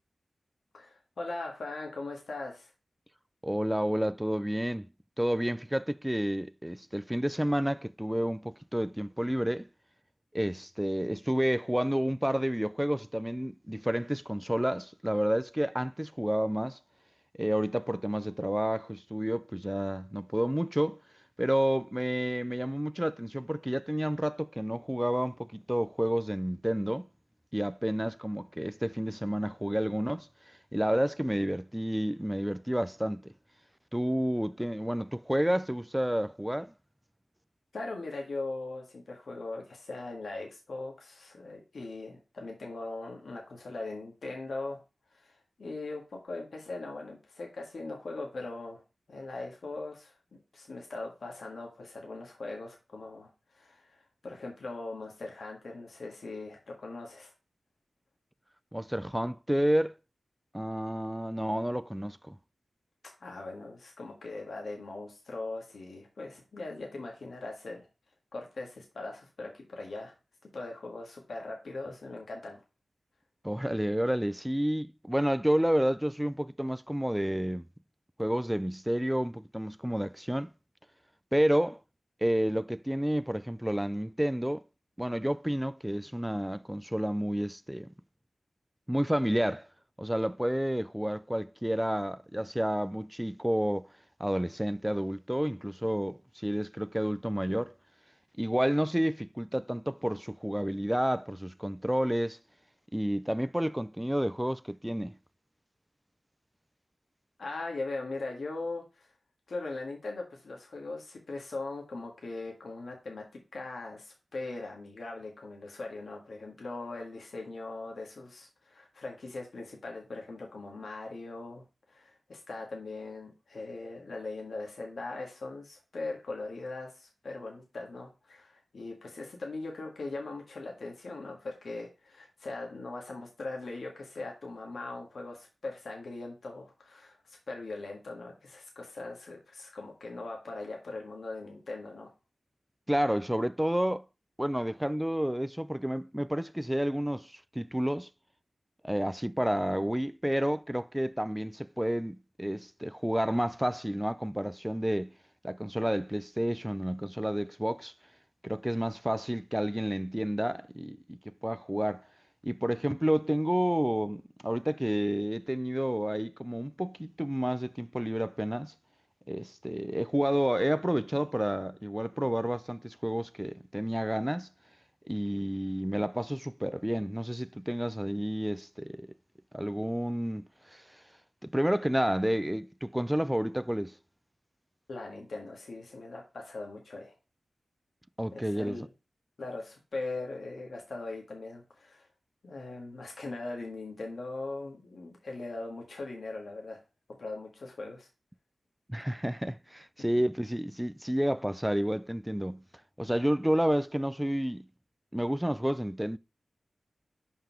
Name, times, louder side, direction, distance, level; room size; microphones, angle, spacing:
voice 1, 0.7-2.7 37.7-44.8 45.1-48.8 49.1-50.1 50.5-57.3 63.0-67.9 68.3-70.1 70.5-72.6 107.4-109.1 109.5-113.2 113.5-142.1 184.9-187.1 188.3-188.9 189.4-192.1 192.4-196.8 197.2-198.1, left 3 dB, 80° left, 1.8 m, -40 dB
voice 2, 3.4-4.9 5.2-9.7 10.3-16.8 17.4-21.0 21.4-27.1 27.5-33.2 33.9-36.7 58.7-60.0 60.5-62.4 73.4-77.6 78.2-80.5 81.3-81.8 82.2-84.6 85.0-87.9 88.9-89.7 90.0-93.9 94.2-97.7 98.4-102.4 102.9-105.2 142.9-144.1 144.4-148.1 148.8-155.1 155.4-157.9 158.4-161.2 161.4-162.0 162.4-168.7 169.3-174.5 175.1-179.1 179.5-181.0 181.4-184.0 188.2-188.9 198.9-202.6 203.0-204.7 205.1-206.2, equal, 5° right, 0.3 m, -30 dB
5.6 x 5.5 x 5.8 m
wide cardioid pair, 60°, 0 cm